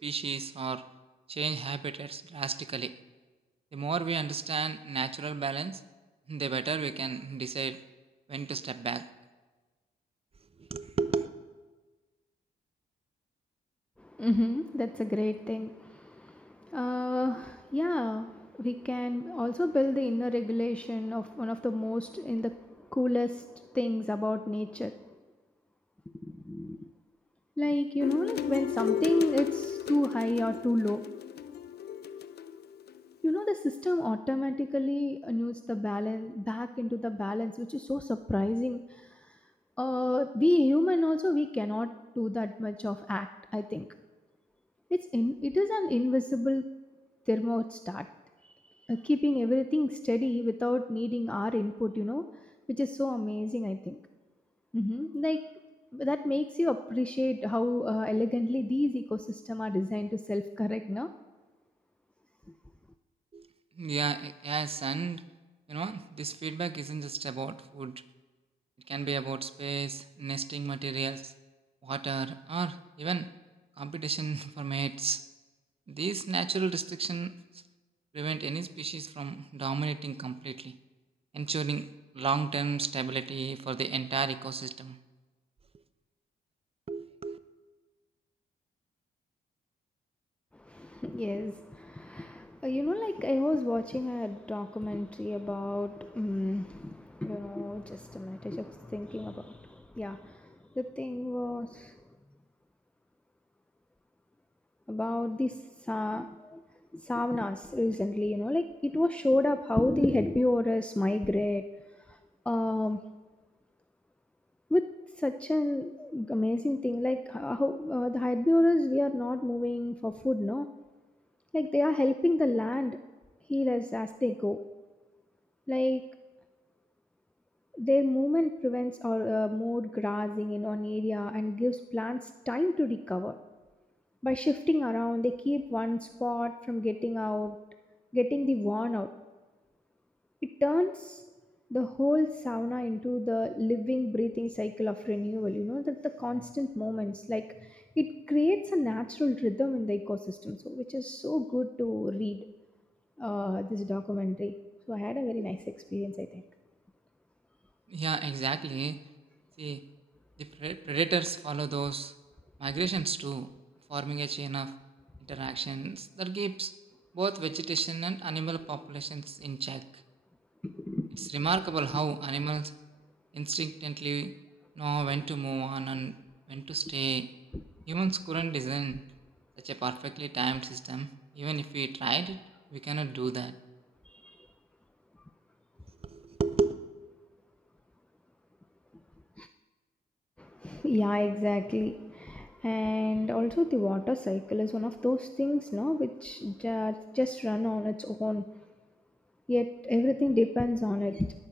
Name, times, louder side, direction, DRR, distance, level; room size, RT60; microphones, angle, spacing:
voice 1, 0.0-0.8 1.3-2.9 3.7-5.8 6.3-7.8 8.3-9.1 10.6-11.3 63.3-63.5 63.8-65.2 65.7-67.9 68.9-71.3 71.8-73.3 73.8-75.2 75.9-77.3 78.1-80.7 81.3-81.9 82.1-85.0 86.9-87.4 155.4-155.5 157.9-159.0 159.6-159.8 160.4-162.1 162.6-163.5 163.9-164.7 165.3-166.7 167.1-169.8 171.2-172.7 173.3-174.3 174.8-176.1 176.5-177.3 177.9-179.0 179.6-181.1 181.4-182.4 182.7-183.5 186.0-186.7, right 5 dB, 35° right, 14 dB, 0.7 m, -33 dB
voice 2, 14.0-25.0 26.2-26.8 27.6-31.0 33.2-39.4 39.8-41.9 42.2-43.3 43.5-43.9 44.9-46.7 47.3-48.1 48.4-52.2 52.8-54.0 54.7-55.4 55.9-61.1 90.7-102.0 104.9-106.6 106.9-111.7 112.1-112.2 112.5-113.0 114.7-114.8 115.2-120.7 121.5-123.0 123.5-124.6 125.7-126.0 127.7-133.4 134.2-137.6 138.1-139.1 140.4-141.2 141.7-152.4 153.2-154.5 154.9-156.4 168.7-168.8 170.6-171.3 184.1-184.5 189.4-189.5 190.4-198.4 199.5-201.3, left 1 dB, 5° left, 8 dB, 0.6 m, -30 dB
sound 1, 28.0-33.0, left 9 dB, 70° left, 0.8 m, -34 dB
19.0 x 8.8 x 6.9 m, 1.3 s
cardioid pair, 90°, 17 cm